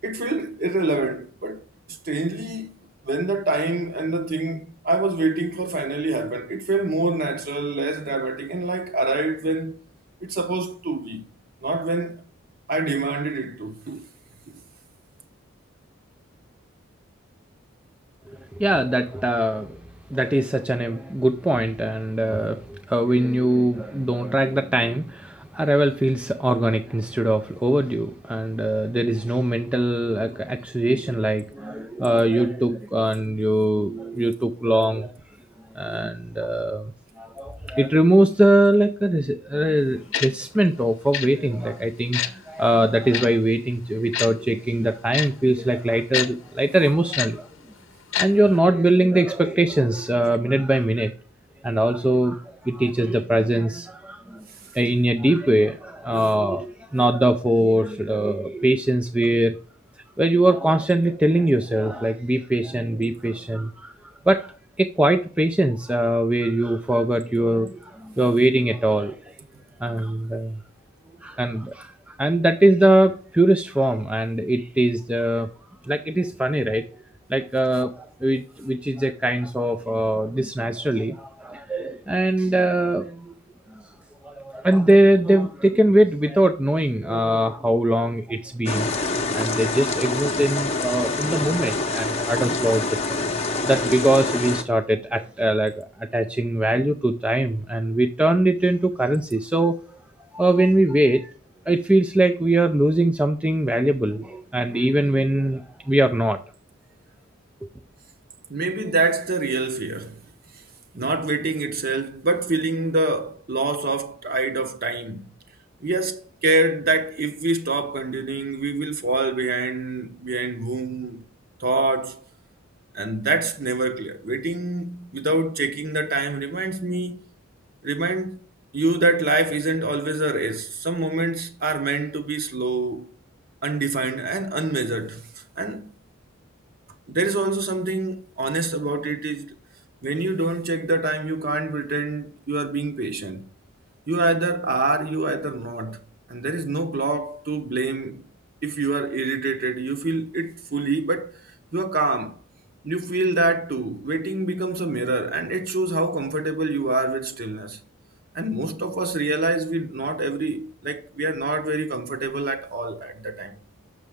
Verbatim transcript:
It feels irrelevant, but strangely, when the time and the thing I was waiting for finally happened, it felt more natural, less dramatic, and like arrived when it's supposed to be, not when I demanded it to. Yeah, that uh, that is such an, a good point. And uh, uh, when you don't track the time, arrival feels organic instead of overdue, and uh, there is no mental like, accusation like uh, you took and you you took long. And uh, it removes the like a res- uh, resistment of, of waiting. Like I think uh, that is why waiting without checking the time feels like lighter lighter emotionally, and you're not building the expectations uh, minute by minute. And also it teaches the presence in a deep way, uh, not the force uh, patience where where you are constantly telling yourself like be patient, be patient, but a quiet patience uh, where you forgot you're you're waiting at all. And uh, and and that is the purest form. And it is the like it is funny, right? Like uh, which, which is a kinds of uh, this naturally. And uh, and they, they they can wait without knowing uh, how long it's been, and they just exist in uh, in the moment. And adults love it that because we started at uh, like attaching value to time and we turned it into currency. So uh, when we wait, it feels like we are losing something valuable, and even when we are not. Maybe that's the real fear. Not waiting itself, but feeling the loss of tide of time. We are scared that if we stop continuing, we will fall behind behind whom thoughts, and that's never clear. Waiting without checking the time reminds me, remind you that life isn't always a race. Some moments are meant to be slow, undefined, and unmeasured. And there is also something honest about it is when you don't check the time you can't pretend you are being patient. You either are, you either not, and there is no clock to blame. If you are irritated you feel it fully, but you are calm, you feel that too. Waiting becomes a mirror and it shows how comfortable you are with stillness. And most of us realize we not every like we are not very comfortable at all at the time.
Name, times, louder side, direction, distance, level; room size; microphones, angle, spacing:
voice 1, 0.0-1.6 1.9-2.8 3.0-9.8 10.2-11.3 11.6-12.2 12.7-14.1 108.5-110.2 110.9-115.3 115.8-121.2 121.6-122.2 122.9-127.2 127.8-128.4 128.7-133.1 133.6-135.2 135.6-135.9 137.1-139.5 140.0-143.4 144.1-146.0 146.3-148.2 148.6-151.4 151.7-152.4 152.8-157.8 158.3-163.6, right 2 dB, 45° right, 0.9 m, -25 dB
voice 2, 18.3-19.8 20.1-35.1 35.7-47.5 48.2-51.1 51.6-54.5 54.7-59.6 60.2-63.9 64.3-69.3 69.8-70.6 71.2-75.5 75.9-76.8 77.3-83.3 83.7-83.8 84.2-88.9 89.3-93.3 93.6-100.0 100.3-101.3 101.7-106.4, right 1 dB, 5° right, 0.3 m, -21 dB
Tick-tock, 40.1-40.3 41.1-41.3 42.1-42.3 43.1-43.3 44.1-44.3 45.1-45.3 46.1-46.3 47.1-47.3 48.1-48.3 48.6-48.7, left 9 dB, 65° left, 0.7 m, -24 dB
sound 1, 88.7-94.6, left 3 dB, 30° left, 0.7 m, -26 dB
6.6 x 6.2 x 3.5 m
head